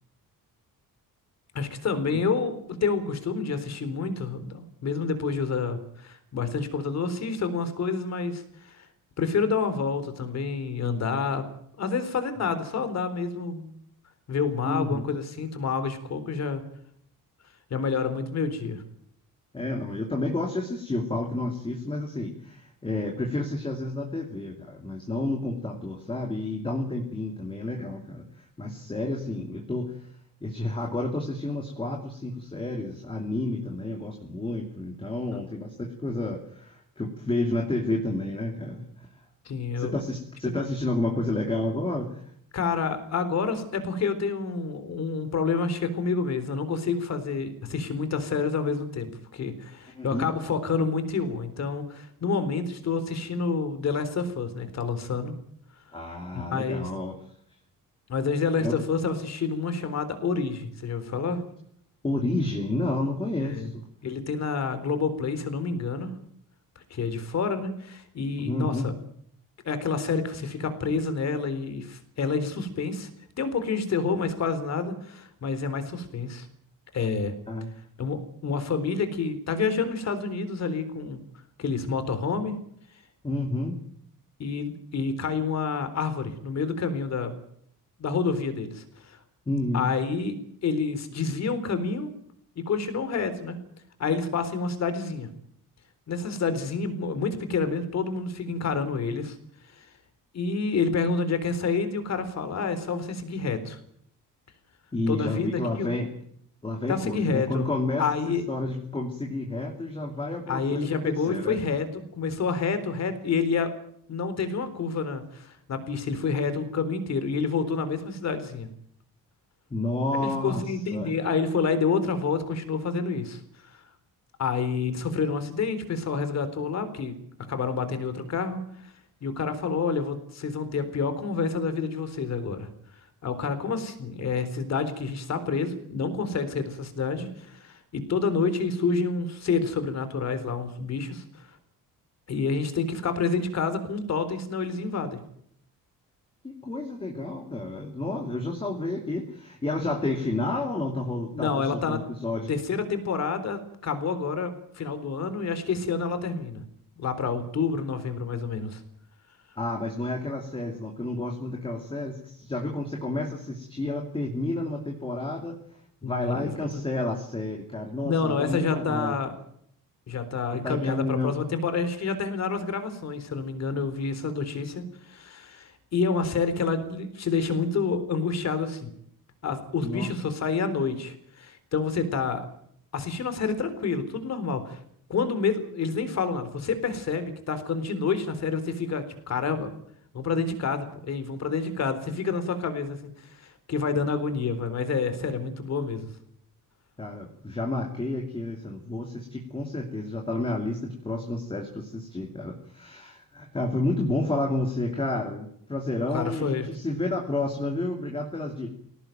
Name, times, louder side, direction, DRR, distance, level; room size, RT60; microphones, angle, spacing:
voice 1, 1.5-8.9 9.2-11.4 11.8-13.7 14.3-16.6 17.7-18.8 39.5-40.0 42.5-55.3 56.3-56.9 58.1-61.4 63.4-63.7 64.0-66.1 66.9-68.9 69.7-73.1 73.4-76.5 76.9-77.3 78.0-81.2 81.6-82.6 84.4-87.3 88.0-89.2 89.7-90.4 90.6-92.1 92.6-93.6 94.0-95.3 96.1-99.4 99.8-99.9 100.3-103.8 105.1-105.9 106.9-107.7 108.0-108.4 110.5-111.9 112.1-113.7 114.1-118.7 120.2-123.7 124.4-127.1 127.5-128.9 129.2-132.7 133.2-141.5 142.3-145.2 151.3-152.0 152.5-156.6 157.0-158.8 166.0-166.5 168.0-169.3 170.1-178.9 179.4-182.4 182.9-184.8 185.1-189.7 190.1-196.1 206.1-206.7, left 5 dB, 50° left, 11 dB, 3.9 m, -28 dB
voice 2, 14.6-15.1 19.5-30.1 30.4-39.1 39.8-42.2 49.9-50.3 55.9-57.1 58.6-58.7 62.0-63.7 68.4-68.9 77.5-77.7 83.2-83.8 89.5-89.9 104.9-106.1 106.6-111.6 119.7-120.7 120.9-121.1 146.4-152.5 159.6-165.5 166.0-169.1 170.6-171.3 179.8-180.1 197.0-208.7, left 2 dB, 15° left, 2 dB, 2.8 m, -30 dB
21.0 x 17.5 x 9.2 m, 0.68 s
cardioid pair, 155°, 35 cm